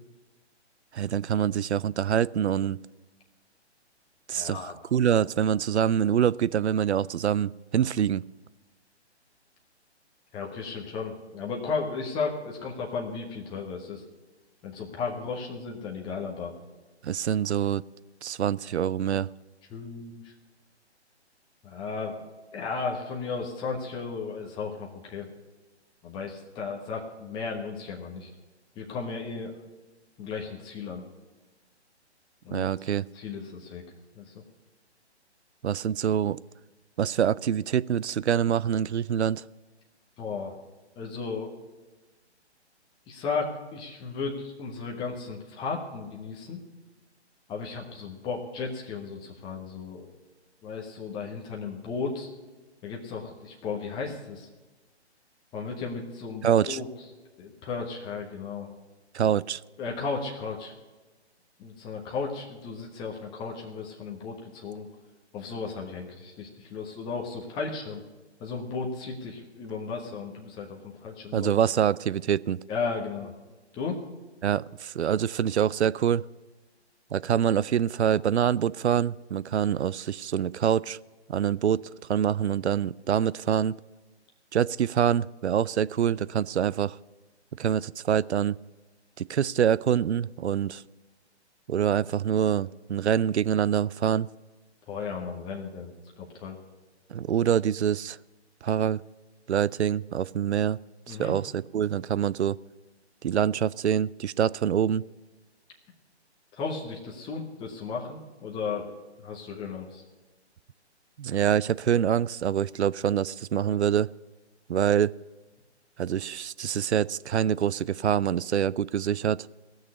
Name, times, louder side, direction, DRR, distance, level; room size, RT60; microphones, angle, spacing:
voice 1, 0.9-2.8 4.3-8.2 17.0-17.8 18.2-19.3 32.5-33.1 35.6-36.4 37.0-39.4 56.4-56.8 59.1-59.6 71.3-72.6 74.4-76.2 77.1-81.0 81.3-83.8 84.5-87.0 87.6-88.6 89.3-90.8 91.7-94.3 97.1-98.2 98.6-99.0 99.5-100.8 101.1-102.6 103.2-105.0 111.2-114.1 114.7-115.1 116.0-119.5, right 9 dB, 70° right, 21 dB, 0.5 m, -25 dB
voice 2, 4.3-4.8 10.3-14.0 14.6-16.5 19.7-20.3 21.6-22.2 22.5-25.3 26.0-28.3 28.7-29.5 30.2-31.0 32.4-32.7 33.1-33.8 34.1-34.4 40.2-40.5 41.0-41.5 43.1-46.6 47.5-50.1 50.6-52.3 52.8-54.5 55.5-56.9 57.4-58.7 59.8-60.7 61.6-64.9 65.3-68.0 68.4-71.5 72.7-73.3 73.7-74.0 94.9-96.6 101.1-101.4 106.5-108.9 109.2-110.0, left 4 dB, 15° left, -1 dB, 1.2 m, -35 dB
16.0 x 6.6 x 9.5 m, 1.2 s
figure-of-eight pair, 140°, 34 cm